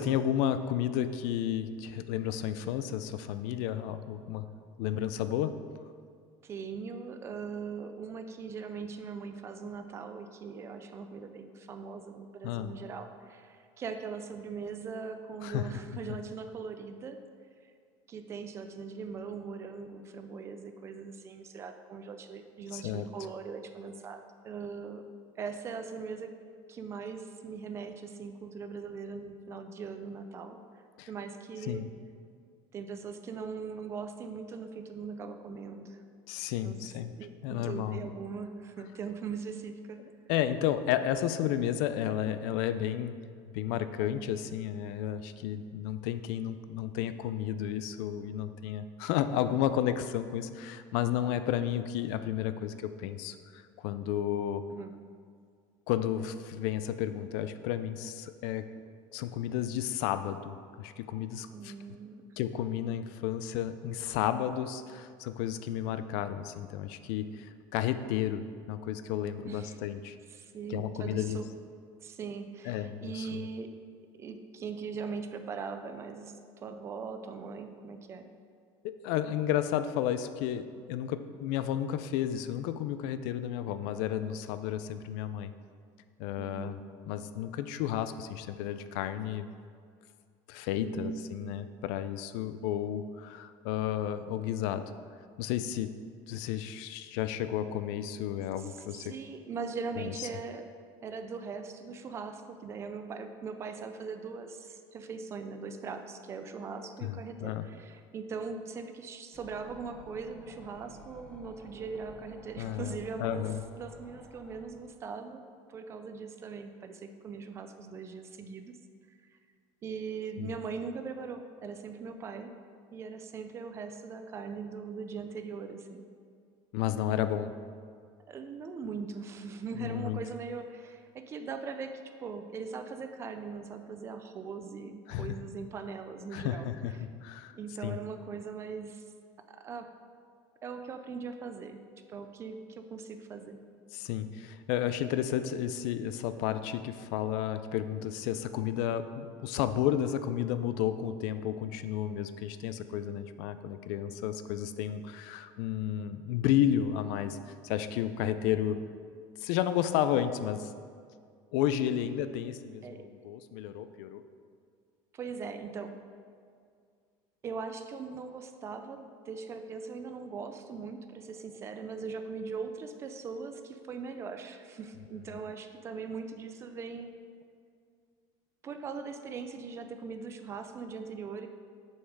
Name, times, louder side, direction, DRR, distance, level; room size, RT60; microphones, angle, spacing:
voice 1, 0.0-4.5 4.8-5.5 12.4-12.7 15.4-15.7 22.7-23.1 31.0-31.1 31.7-31.9 36.3-37.1 37.4-38.0 40.0-43.1 43.5-54.6 55.9-58.7 59.1-61.7 62.4-70.2 70.7-71.4 72.7-73.4 78.8-85.5 86.2-86.8 87.1-89.5 90.5-94.9 95.4-95.9 96.3-99.1 100.0-100.3 107.0-107.7 112.6-113.6 120.4-120.5 126.7-127.5 129.7-130.2 135.1-135.3 136.3-136.9 137.2-137.5 137.8-138.0 143.9-157.4 157.6-158.8 159.4-160.7 161.5-164.2, left 11 dB, 80° left, 11 dB, 0.4 m, -32 dB
voice 2, 6.4-17.2 17.6-17.7 18.1-25.0 25.4-26.3 26.7-30.6 31.1-31.9 32.7-36.0 36.6-36.8 37.2-40.1 54.7-55.0 61.5-62.2 67.3-67.4 69.5-69.8 70.3-71.5 72.0-73.8 74.2-78.3 86.4-86.7 90.8-91.7 98.6-100.7 101.0-115.4 115.7-118.7 119.8-122.5 122.9-126.0 128.3-136.7 137.5-139.0 139.5-139.9 140.6-141.8 142.1-143.6 162.8-163.1 165.1-166.0 167.4-177.1 178.6-181.5, right 5 dB, 25° right, 8 dB, 0.4 m, -40 dB
sound 1, 109.3-114.7, left 1 dB, 10° left, 0.8 m, -53 dB
6.9 x 5.4 x 4.6 m, 2.1 s
cardioid pair, 170°, 11 cm